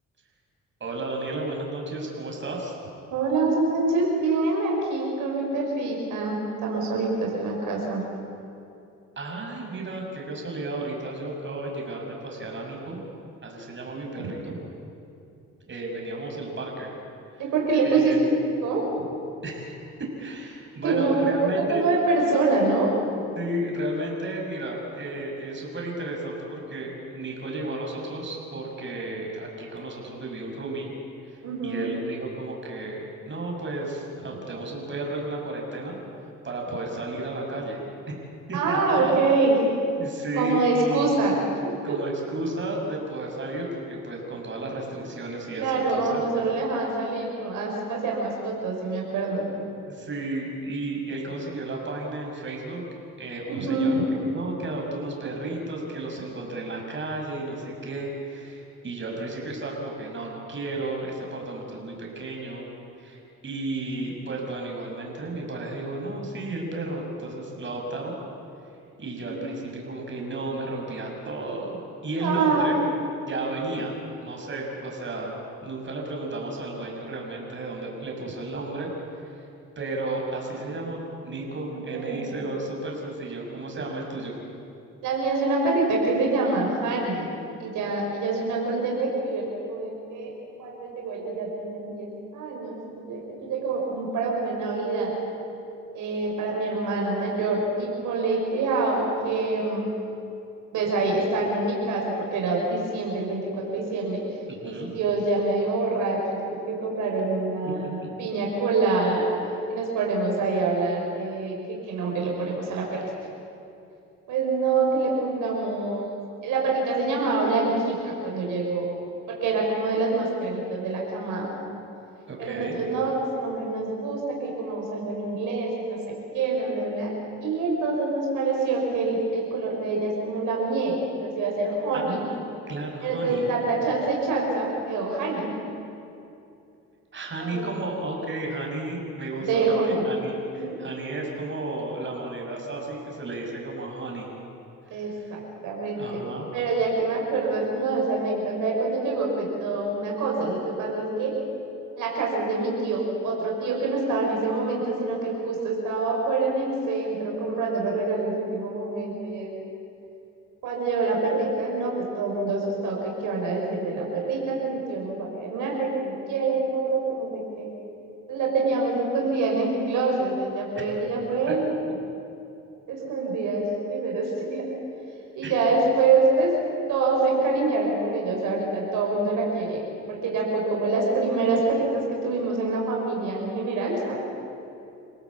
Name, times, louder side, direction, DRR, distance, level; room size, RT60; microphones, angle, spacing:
voice 1, 0.8-2.7 9.2-13.0 13.4-14.6 15.7-16.9 17.3-17.4 17.8-18.2 19.4-21.8 23.4-30.9 31.3-36.0 36.4-38.2 38.5-39.1 40.0-41.1 41.8-46.2 49.9-52.8 53.2-62.7 63.0-68.2 69.0-72.8 73.2-78.9 79.2-79.4 79.8-84.4 104.5-104.9 122.3-122.7 131.9-132.4 132.7-133.4 137.1-144.3 145.9-146.5 170.8-170.9 175.4-175.5, right 2 dB, 40° right, 0 dB, 6.2 m, -33 dB
voice 2, 3.1-8.0 13.9-14.3 17.4-18.1 18.6-18.9 20.8-22.9 31.4-31.9 34.3-34.4 38.5-39.6 40.4-42.0 45.5-49.5 53.5-54.1 69.3-69.5 72.2-72.7 81.7-82.3 85.0-87.3 87.6-90.3 90.6-95.1 95.9-99.9 100.7-104.2 104.6-109.3 109.7-113.0 114.3-116.1 116.4-118.9 119.3-121.5 122.4-127.1 127.4-132.3 133.0-135.5 137.4-137.7 139.5-140.1 140.6-140.8 144.9-146.2 146.5-151.4 152.0-159.7 160.6-167.7 168.3-171.9 172.9-174.7 175.4-176.6 176.9-179.8 180.1-184.2, right 3 dB, 85° right, -1 dB, 5.5 m, -26 dB
28.0 x 17.5 x 8.5 m, 2.7 s
cardioid pair, 90°, 30 cm